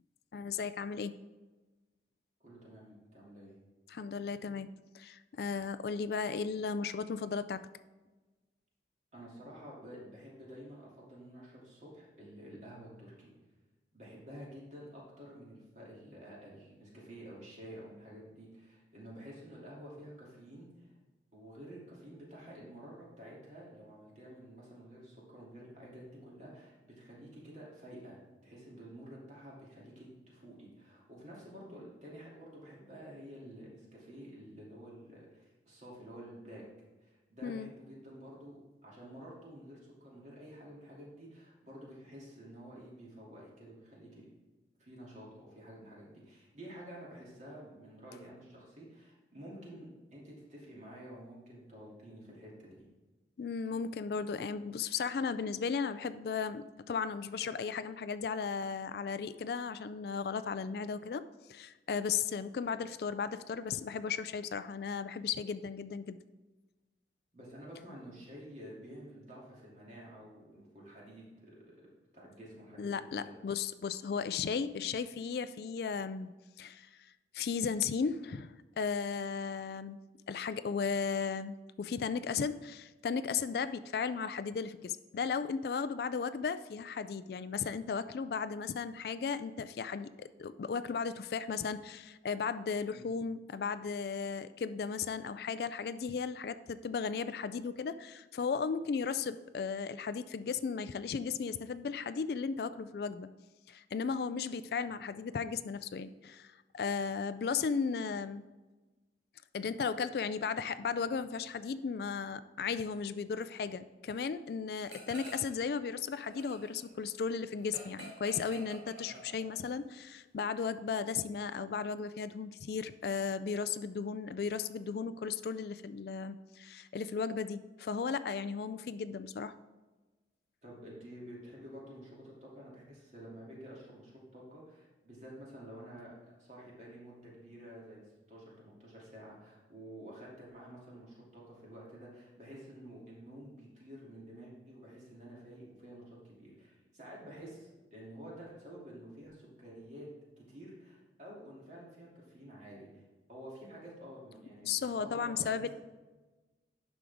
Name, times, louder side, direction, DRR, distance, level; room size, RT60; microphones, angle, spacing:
voice 1, 0.3-1.1 3.9-4.7 4.9-7.6 37.4-37.7 53.4-61.2 61.5-66.2 72.8-76.3 76.6-80.0 80.3-103.3 103.7-108.4 109.5-129.6 154.6-155.7, left 5 dB, 60° left, 13 dB, 0.3 m, -35 dB
voice 2, 2.4-3.5 9.1-13.3 13.9-20.9 21.3-36.6 37.0-44.3 44.8-52.9 67.3-71.8 72.1-73.4 92.9-93.0 119.0-119.1 130.6-150.1 150.4-153.0 153.3-155.1 155.4-155.7, equal, 40° right, -5 dB, 2.7 m, -50 dB
sound 1, 114.9-115.6 115.9-119.7, right 1 dB, 75° right, 2.6 m, -50 dB
9.9 x 6.2 x 3.5 m, 1.2 s
head